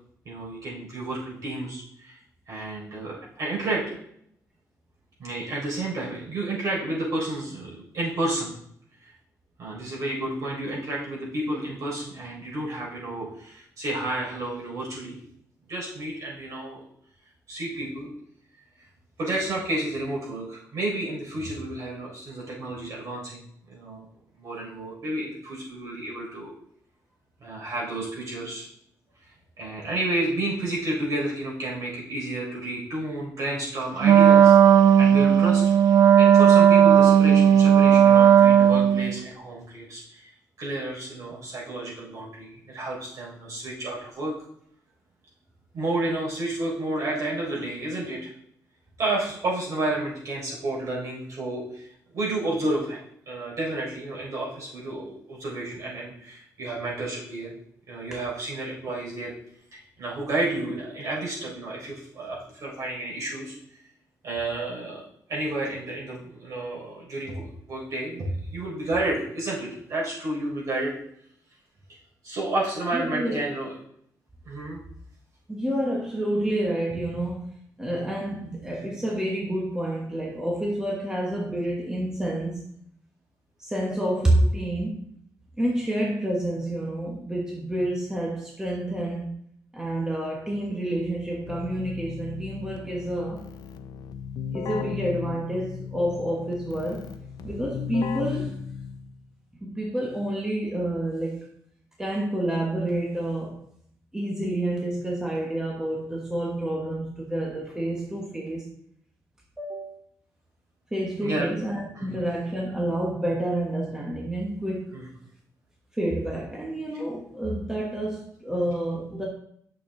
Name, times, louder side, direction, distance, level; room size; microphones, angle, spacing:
voice 1, 0.2-2.2 2.5-3.9 5.2-8.5 9.0-9.1 9.6-15.2 15.7-16.8 17.5-18.1 19.2-23.4 23.7-24.0 24.4-26.5 27.4-28.6 29.6-34.5 35.0-40.3 40.6-44.3 45.7-48.3 49.0-51.9 52.1-53.0 53.3-57.5 57.9-59.3 59.7-63.5 64.2-65.0 65.3-70.9 72.2-73.7 74.5-74.8 111.2-111.5 112.0-112.1 114.9-115.1, right 2 dB, 55° right, 4.1 m, -31 dB
Wind instrument woodwind instrument, 34.0-39.2, right 9 dB, 85° right, 0.4 m, -15 dB
voice 2, 72.9-73.4 75.5-82.6 83.6-85.2 85.6-89.3 89.7-93.5 94.5-97.1 97.4-98.6 99.6-101.5 102.0-103.6 104.1-108.7 109.6-110.0 110.9-115.0 115.9-119.3, right 1 dB, 10° right, 1.2 m, -28 dB
Keyboard (musical), 91.0-99.3, left 7 dB, 80° left, 0.6 m, -36 dB
9.1 x 6.6 x 3.7 m
wide cardioid pair, 150°, 7 cm